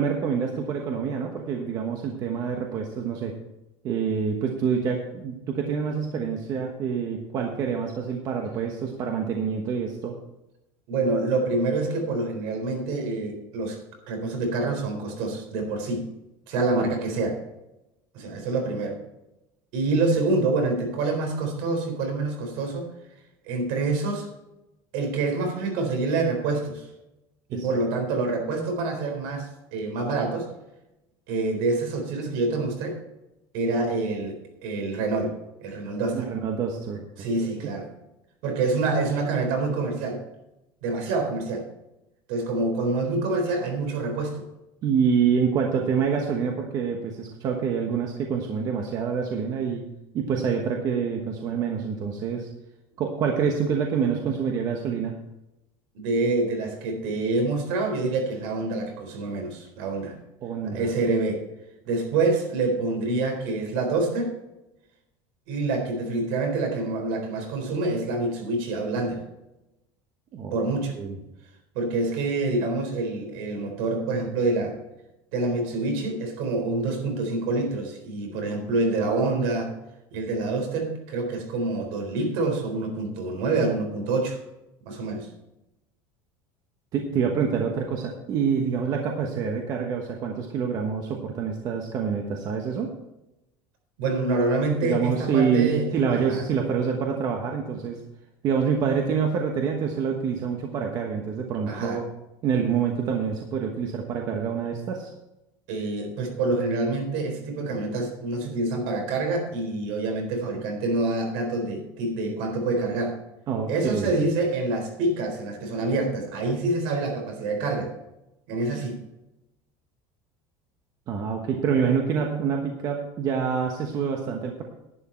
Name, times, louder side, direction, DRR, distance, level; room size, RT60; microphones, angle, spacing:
voice 1, 0.0-3.3 3.8-10.1 27.5-28.0 36.1-37.0 44.8-49.8 50.1-52.5 53.0-55.1 60.4-60.9 70.3-70.5 71.0-71.2 86.9-92.9 94.8-98.0 98.4-102.0 102.4-105.1 113.5-114.1 121.1-124.6, right 6 dB, 35° right, 2 dB, 1.2 m, -26 dB
voice 2, 10.9-13.8 14.1-16.0 16.5-17.4 18.1-19.0 19.7-22.9 23.5-24.3 24.9-26.9 27.5-30.5 31.3-33.0 33.5-34.4 34.6-35.3 35.6-36.3 37.2-37.9 38.4-40.2 40.8-41.7 42.3-44.4 55.9-60.2 60.6-61.4 61.8-64.4 65.5-69.2 70.5-71.0 71.7-74.8 75.3-79.7 80.1-84.4 84.9-85.3 94.0-96.5 101.7-102.0 105.7-113.2 113.7-117.9 118.5-119.0, right 3 dB, 70° right, 3 dB, 3.9 m, -26 dB
11.0 x 10.0 x 4.4 m, 0.92 s
cardioid pair, 175°, 11 cm